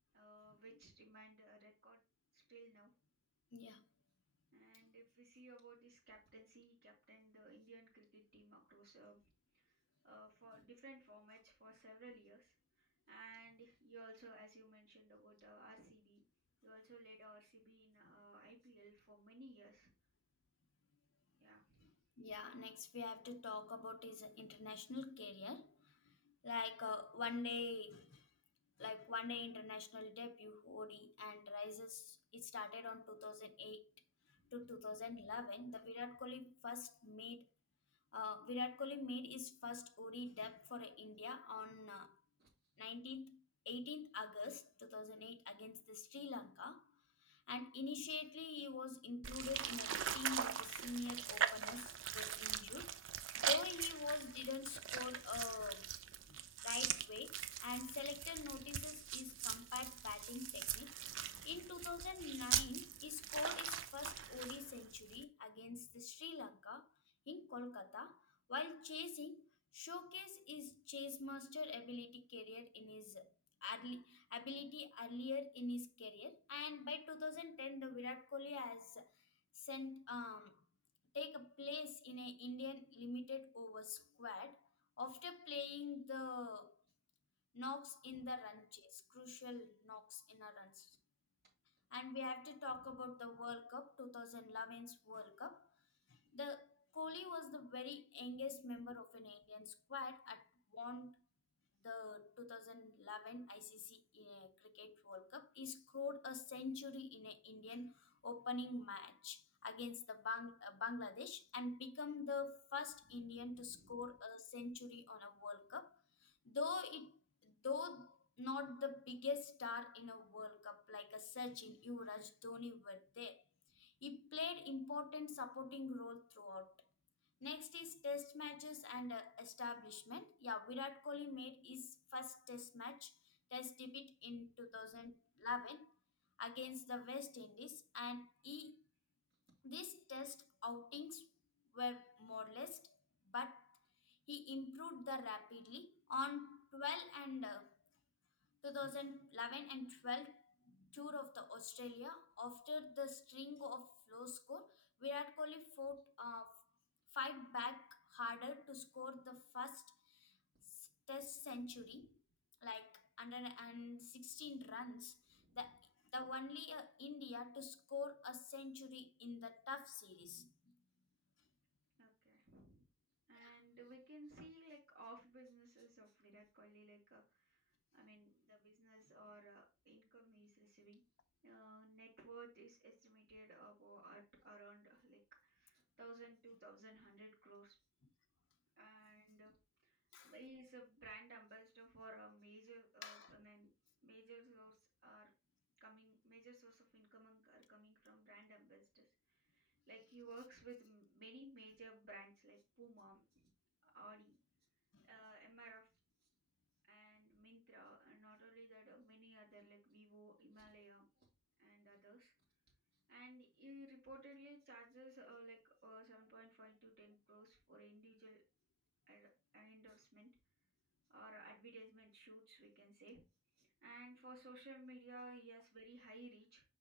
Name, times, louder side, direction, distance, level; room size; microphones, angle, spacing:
voice 1, 0.1-2.0 2.3-2.9 4.5-9.3 9.5-9.8 10.0-16.2 16.6-19.9 21.4-21.9 34.3-34.4 42.4-42.5 61.0-61.5 88.1-88.3 92.8-92.9 113.3-114.0 134.3-134.4 161.5-162.1 164.4-164.5 165.3-165.6 172.0-172.8 173.3-177.6 177.9-181.0 181.4-187.8 188.8-189.5 189.8-190.0 190.2-193.7 194.0-194.8 195.0-195.3 195.8-199.1 199.6-203.5 203.8-204.4 205.1-205.9 206.9-211.3 211.6-212.3 213.1-218.4 219.1-220.3 221.1-223.2 223.6-226.6, right 2 dB, 50° right, 3.1 m, -59 dB
voice 2, 3.5-3.8 22.2-25.7 26.4-28.3 28.8-33.9 34.5-37.5 38.1-42.1 42.8-46.8 47.3-52.9 53.4-55.9 56.3-60.9 61.2-66.9 67.3-69.4 69.7-73.3 73.6-79.0 79.6-80.6 81.1-84.6 85.0-86.8 87.5-90.9 91.9-95.7 96.1-96.7 96.9-101.2 101.8-123.4 123.8-126.8 127.4-133.1 133.5-135.9 136.4-138.8 139.6-141.3 141.7-143.0 143.3-143.8 144.3-147.8 148.6-156.6 157.1-159.9 160.2-160.3 161.1-162.1 162.6-165.2 165.5-170.5 173.4-173.5 190.1-190.3 193.0-193.3 204.9-205.0, left 4 dB, 75° left, 0.7 m, -46 dB
sound 1, 49.2-65.2, right 9 dB, 80° right, 0.6 m, -42 dB
6.3 x 5.4 x 3.0 m
head